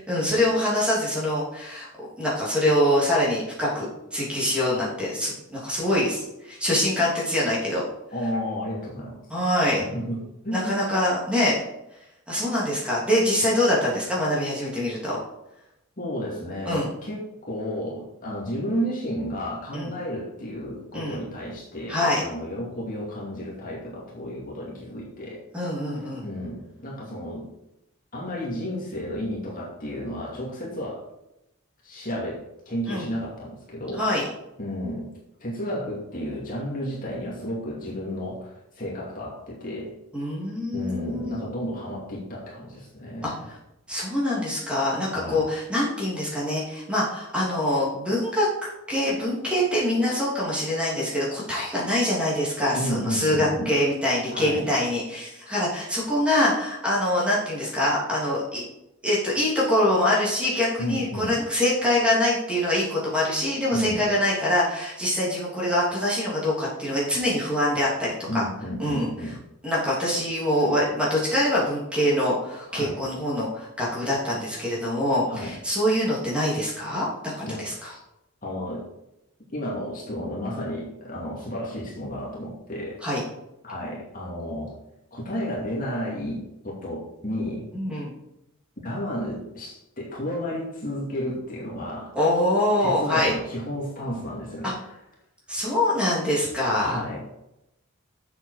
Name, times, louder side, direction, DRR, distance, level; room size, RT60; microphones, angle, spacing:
voice 1, 0.1-1.9 2.2-7.8 9.3-9.8 10.5-11.6 12.3-15.2 16.6-16.9 19.7-19.9 20.9-21.2 21.9-22.2 25.5-26.2 32.9-33.1 33.9-34.2 40.1-41.5 43.2-43.3 43.9-48.5 48.9-58.6 59.0-68.1 68.8-69.1 69.6-77.3 77.6-77.9 83.0-83.2 87.7-88.1 92.1-93.3 94.6-94.7 95.5-97.0, left 1 dB, 5° right, -6 dB, 2.9 m, -24 dB
voice 2, 8.1-9.2 9.8-10.9 16.0-25.4 26.2-27.5 28.1-31.0 31.8-32.4 32.7-34.0 34.6-35.1 35.4-39.9 40.7-43.5 45.1-45.4 52.7-53.7 54.3-54.7 60.8-61.3 63.7-64.0 68.3-69.4 72.7-73.0 75.3-75.5 77.4-78.0 78.4-78.8 79.5-83.0 83.6-84.7 85.1-86.4 86.6-87.7 88.8-92.1 92.8-94.7 96.8-97.4, equal, 40° left, -5 dB, 2.5 m, -32 dB
7.9 x 7.3 x 4.8 m, 0.89 s
head